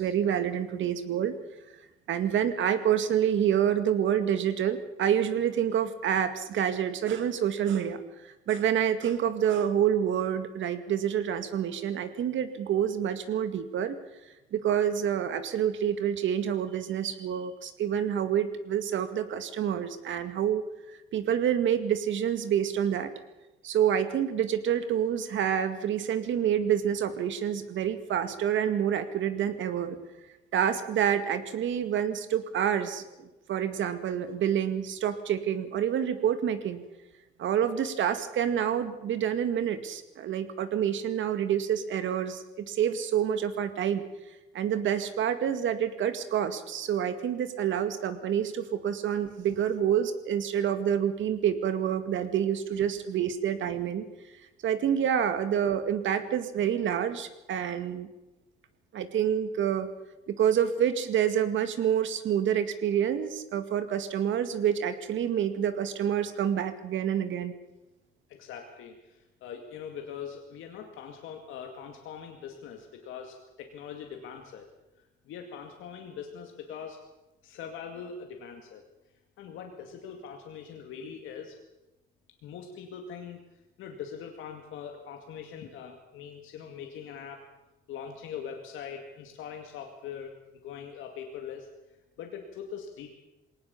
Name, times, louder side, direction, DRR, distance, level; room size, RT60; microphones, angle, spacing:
voice 1, 0.0-1.3 2.1-8.0 8.5-14.0 14.5-20.6 21.1-23.1 23.6-30.0 30.5-36.8 37.4-44.0 44.5-54.0 54.6-58.1 58.9-59.9 60.3-67.5, right 9 dB, 75° right, 10 dB, 2.1 m, -27 dB
voice 2, 68.3-74.7 75.2-77.0 77.4-78.8 79.4-81.6 82.4-87.4 87.9-90.3 90.6-91.7 92.2-93.2, left 7 dB, 85° left, 3 dB, 2.3 m, -42 dB
21.5 x 18.5 x 7.1 m, 0.99 s
cardioid pair, 90°, 20 cm